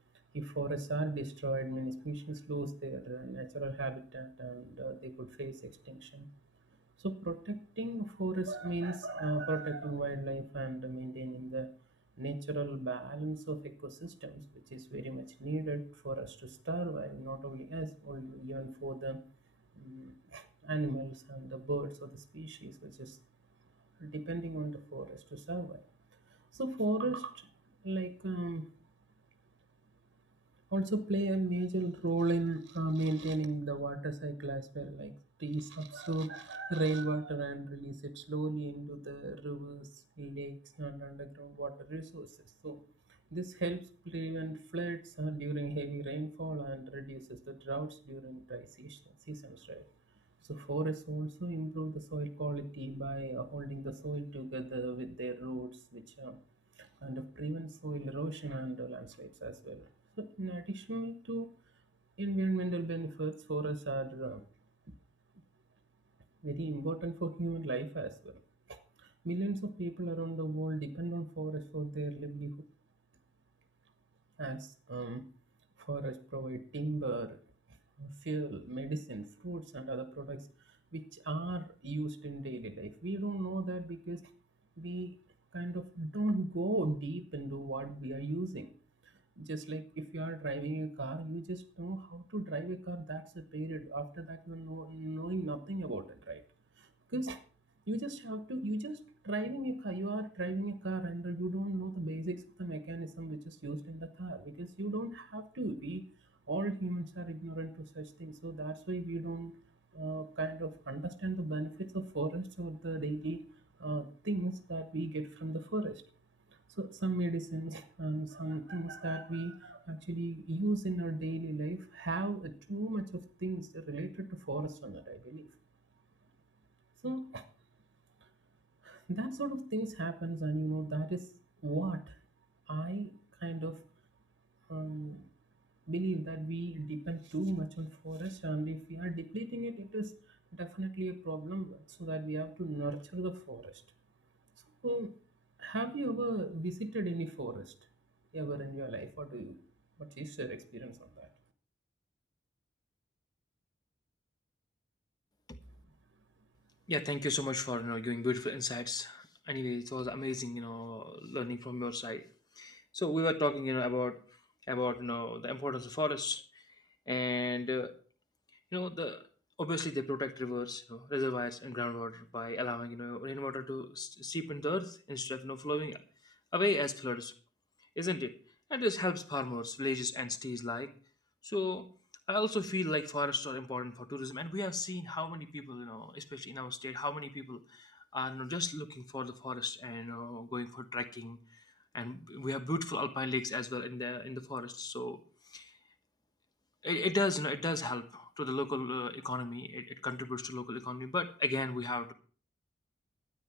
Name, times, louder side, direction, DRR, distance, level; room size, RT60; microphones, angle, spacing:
voice 1, 0.3-6.3 7.0-11.7 12.2-19.2 19.7-23.2 24.0-25.9 26.3-27.5 27.8-28.6 30.7-35.1 35.4-42.4 42.6-42.8 43.3-49.0 49.3-49.8 50.5-56.4 56.8-59.9 60.2-61.5 62.2-64.4 66.4-68.4 68.7-72.5 74.4-75.2 75.8-77.4 78.0-84.2 84.8-85.1 85.5-88.7 89.0-96.4 96.8-97.4 97.9-106.0 106.5-109.5 109.9-113.4 113.8-116.0 116.7-125.5 127.0-127.4 128.2-128.3 128.8-131.3 131.6-132.2 132.7-133.8 134.7-135.3 135.9-143.8 144.8-145.1 145.6-147.7 148.3-149.6 150.0-151.3, right 2 dB, 90° right, 10 dB, 1.2 m, -37 dB
voice 2, 156.9-162.2 162.6-164.2 164.7-166.6 167.1-167.9 168.7-169.2 169.6-177.3 178.0-178.3 178.7-180.9 181.4-181.9 182.3-191.6 191.9-195.2 195.5-195.7 196.8-202.1, left 2 dB, 20° left, 10 dB, 1.2 m, -35 dB
13.5 x 9.5 x 6.0 m, 0.40 s
head